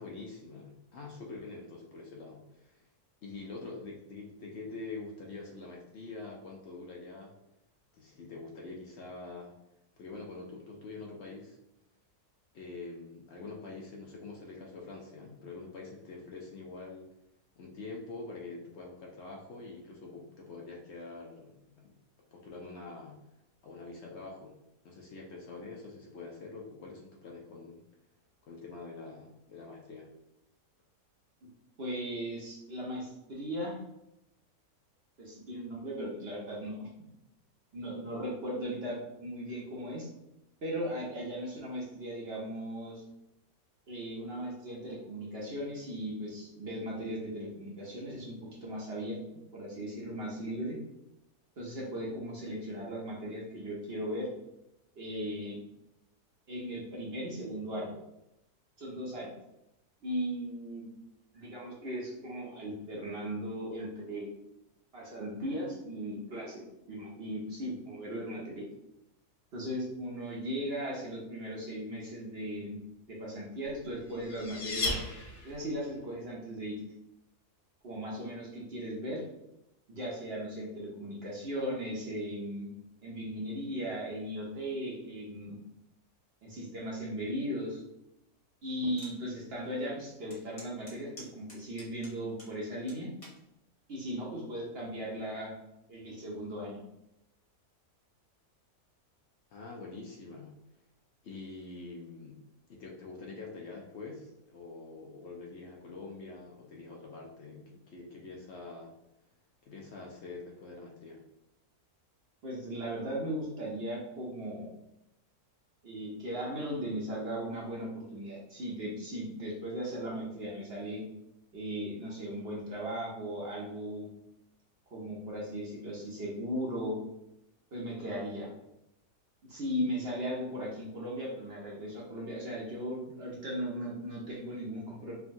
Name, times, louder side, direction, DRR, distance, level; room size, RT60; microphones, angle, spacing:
voice 1, 0.0-2.8 3.2-7.3 7.9-9.5 10.0-11.6 12.5-17.1 17.6-21.9 22.3-23.2 23.6-24.5 24.8-27.8 28.5-30.1 99.5-100.5 101.2-102.4 102.7-108.9 109.7-111.2, left 3 dB, 70° left, -1 dB, 0.6 m, -45 dB
voice 2, 31.8-33.8 35.2-37.1 37.7-40.1 40.6-43.0 43.9-48.3 48.6-49.2 49.5-50.8 51.6-54.3 55.0-55.6 56.5-58.0 58.8-59.3 60.0-60.9 61.3-64.3 64.9-66.6 66.9-68.7 69.5-72.8 73.0-74.9 75.4-76.8 77.8-79.2 79.9-82.7 83.0-85.6 86.4-87.8 88.6-93.1 93.9-95.6 95.9-96.8 112.4-114.7 115.8-121.0 121.5-124.1 124.9-127.0 127.7-128.5 129.5-135.1, equal, 55° right, -4 dB, 0.8 m, -37 dB
sound 1, 73.8-75.8, left 2 dB, 90° left, 1.2 m, -35 dB
sound 2, 89.0-89.1 89.6-89.7 90.3-92.5 92.9-93.4 94.1-94.4, equal, 25° left, 0.8 m, -50 dB
3.3 x 2.2 x 2.6 m, 0.86 s
omnidirectional pair, 1.6 m